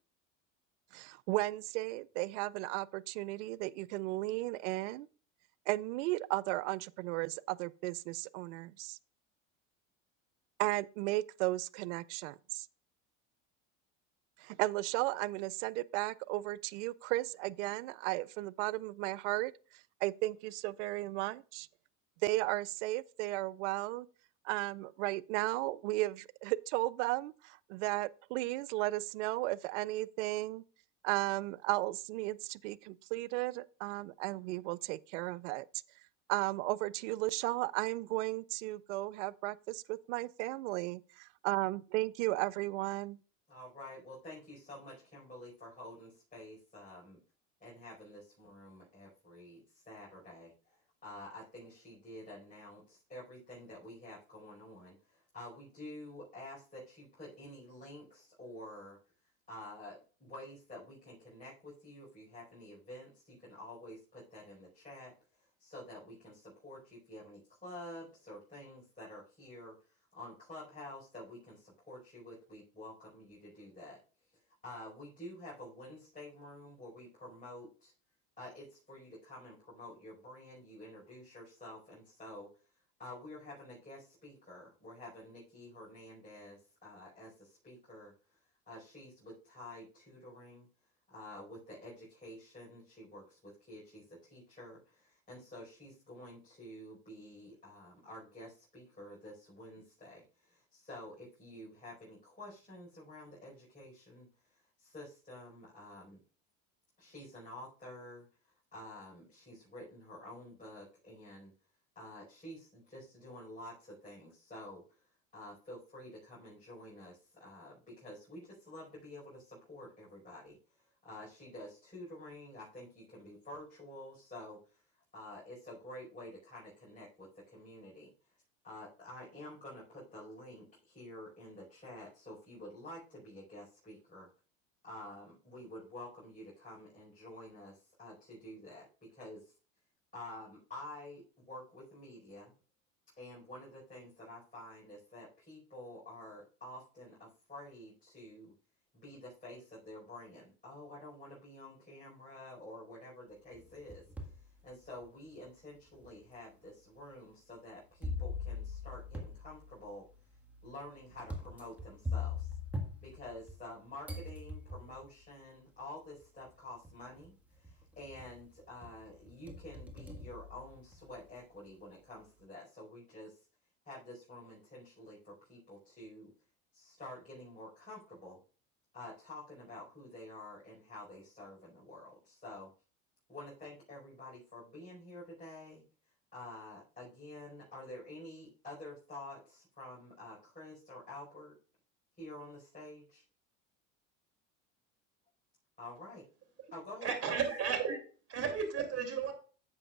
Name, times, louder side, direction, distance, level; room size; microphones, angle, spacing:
voice 1, 0.9-5.1 5.7-9.0 10.6-12.7 14.4-19.5 20.0-21.7 22.2-24.1 24.4-30.6 31.0-35.7 36.3-43.2, right 19 dB, 65° right, 0.5 m, -35 dB
voice 2, 43.5-47.2 47.6-59.0 59.5-65.1 65.6-69.7 70.1-74.0 74.3-77.9 78.4-82.5 83.0-88.1 88.7-90.7 91.1-106.2 107.0-111.5 111.9-114.8 115.3-124.8 125.1-128.1 128.6-134.3 134.8-138.9 139.1-139.5 140.1-142.5 143.2-148.5 148.9-160.0 160.6-162.5 163.0-173.4 173.8-176.3 176.7-178.4 178.9-182.7 183.3-185.8 186.3-191.5 192.2-193.2 195.8-196.2 196.7-197.4, left 1 dB, 20° left, 5.0 m, -50 dB
sound 1, 153.5-154.4 155.0-155.1 156.0-156.1 158.0-163.7 164.1-165.1 166.2-166.3 166.8-167.3 167.6-168.4 168.8-171.2, left 3 dB, 5° right, 1.7 m, -41 dB
voice 3, 197.0-198.0 198.3-199.3, right 7 dB, 40° right, 2.9 m, -33 dB
11.5 x 7.7 x 2.4 m
hypercardioid pair, 80°, 38 cm